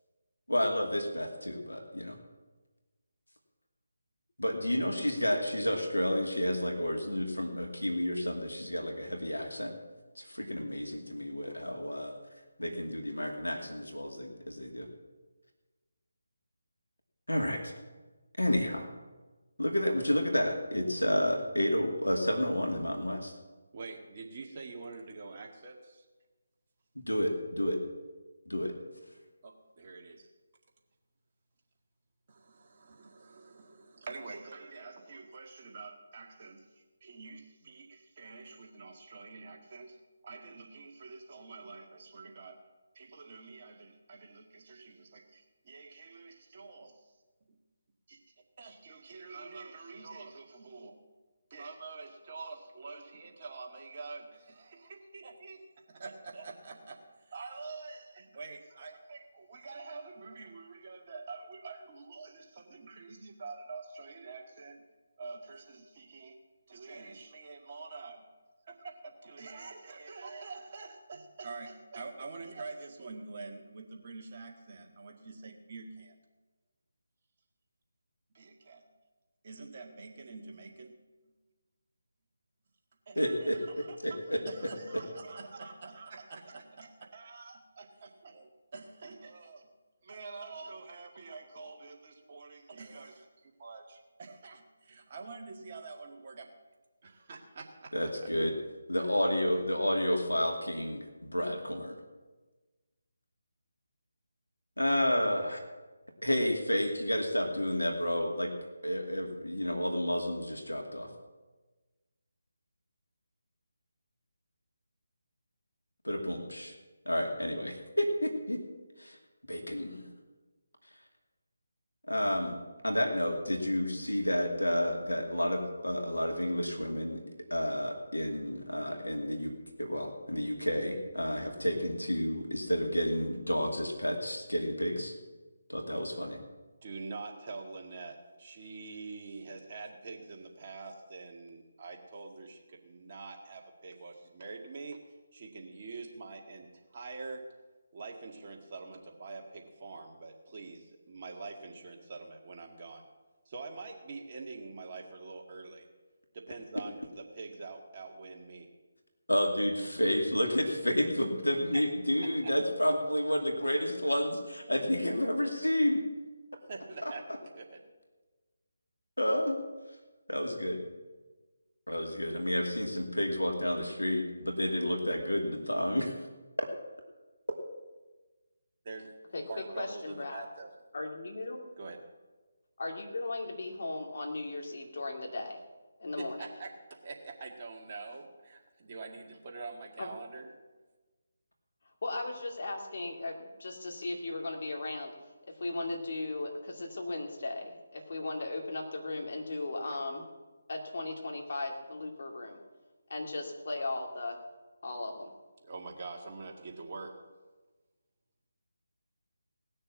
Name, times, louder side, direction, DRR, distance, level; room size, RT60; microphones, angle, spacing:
voice 1, 0.5-2.2 4.4-9.7 10.2-12.1 12.6-14.9 17.3-17.7 18.4-18.9 19.6-23.3 27.0-27.8 28.5-28.7 83.2-83.6 84.0-84.4 97.9-98.6 98.9-102.0 104.8-105.6 106.2-108.5 108.8-111.1 116.0-116.7 117.1-118.6 119.0-119.2 119.5-120.1 122.1-122.6 122.8-127.2 127.5-129.5 129.8-135.1 135.7-136.4 159.3-166.0 169.2-169.6 170.3-170.8 171.9-176.1, equal, 90° left, 3 dB, 2.5 m, -30 dB
voice 2, 23.7-26.1 29.4-30.3 32.3-40.0 40.2-42.6 42.9-47.0 47.4-47.6 48.1-48.2 48.6-51.0 51.5-55.6 55.9-64.8 65.2-66.4 66.7-68.3 68.7-76.2 78.3-78.9 79.4-81.0 81.2-81.3 83.1-84.2 84.5-89.7 90.0-96.5 97.0-98.1 136.8-145.0 145.3-147.4 147.9-153.1 153.5-155.9 156.3-158.7 161.7-161.8 162.4-162.5 166.6-167.2 167.5-167.8 178.8-179.1 179.5-180.7 181.8-182.0 186.2-190.5 205.6-207.1, right 3 dB, 40° right, 1 dB, 2.0 m, -46 dB
voice 3, 179.8-180.4 180.9-181.6 182.8-185.6 186.0-186.5 190.0-190.1 192.0-200.3 200.7-202.6 203.1-204.4 204.8-205.3, left 2 dB, 55° left, 1 dB, 2.5 m, -37 dB
18.5 x 6.6 x 7.4 m, 1.2 s
figure-of-eight pair, 155°, 0 cm